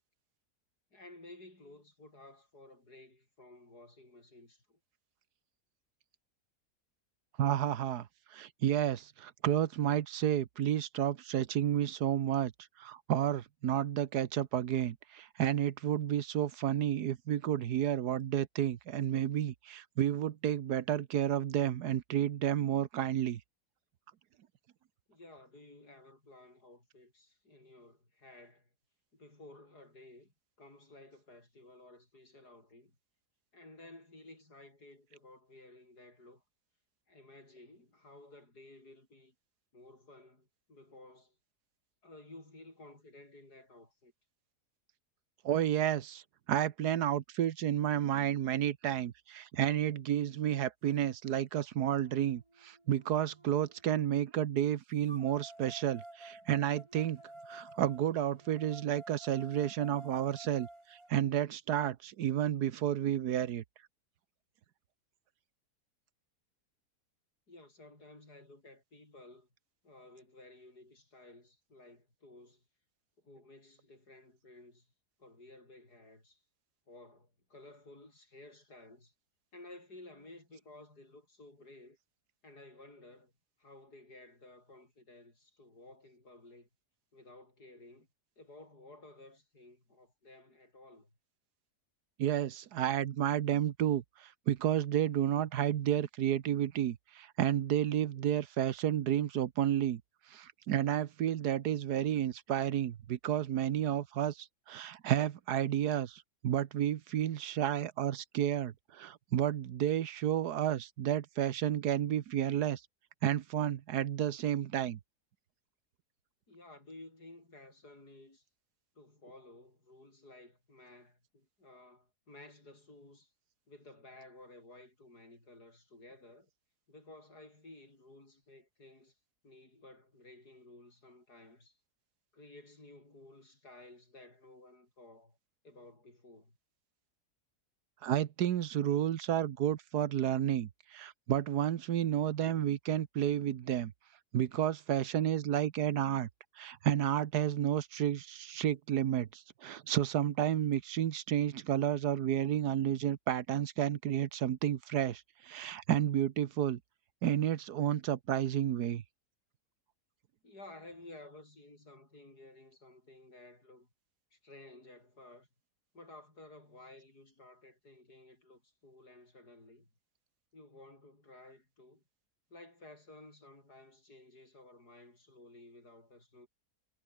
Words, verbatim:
And maybe clothes would ask for a break from washing machines too. Ha ha ha. Yes, clothes might say, please stop stretching me so much, or not the ketchup again. And it would be so funny if we could hear what they think, and maybe we would take better care of them and treat them more kindly. Yeah, do you ever plan outfits in your head before a day comes like a festival or a special outing and then feel excited about wearing that look? Imagine how the day will be more fun because uh, you feel confident in that outfit. Oh, yes, I plan outfits in my mind many times, and it gives me happiness like a small dream because clothes can make a day feel more special. And I think a good outfit is like a celebration of ourselves, and that starts even before we wear it. Yeah, sometimes I look at people uh, with very unique styles like those who mix different prints or wear big hats or colorful hairstyles, and I feel amazed because they look so brave, and I wonder how they get the confidence to walk in public without caring about what others think of them at all. Yes, I admire them too because they do not hide their creativity and they live their fashion dreams openly. And I feel that is very inspiring because many of us have ideas, but we feel shy or scared. But they show us that fashion can be fearless and fun at the same time. Yeah, do you think fashion needs to follow rules like match, uh, match the shoes with the bag or avoid too many colors together? Because I feel rules make things neat, but breaking rules sometimes creates new cool styles that no one thought about before. I think rules are good for learning, but once we know them, we can play with them because fashion is like an art and art has no strict, strict limits. So sometimes mixing strange colors or wearing unusual patterns can create something fresh and beautiful in its own surprising way. Yeah, have you ever seen something wearing something that looked strange at first, but after a while you started thinking it looks cool and suddenly you want to try it too? Like fashion sometimes changes our mind slowly without us knowing.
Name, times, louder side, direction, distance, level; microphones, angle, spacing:
voice 1, 0.9-4.8 25.1-28.7 29.1-33.0 33.5-36.4 37.1-39.3 39.7-41.4 42.0-44.1 67.5-69.5 69.8-72.6 73.2-74.9 75.2-76.4 76.9-79.1 79.5-82.0 82.4-83.3 83.6-86.7 87.1-88.1 88.4-91.1 116.5-118.4 118.9-123.3 123.7-126.5 126.9-129.2 129.4-131.8 132.3-135.4 135.6-136.6 160.4-163.9 164.3-165.5 165.9-169.9 170.5-172.0 172.5-176.5, left 2 dB, 80° left, 8.3 m, -55 dB
voice 2, 7.4-8.1 8.3-12.5 12.8-23.4 45.4-46.2 46.5-57.2 57.5-63.6 92.2-100.0 100.3-112.8 113.2-115.0 138.0-143.9 144.3-146.3 146.6-156.8 157.2-159.0, right 10 dB, 85° right, 1.5 m, -31 dB
sound 1, 51.2-51.3 51.9-53.8 55.1-61.1, right 1 dB, 15° right, 2.9 m, -53 dB
omnidirectional pair, 1.7 m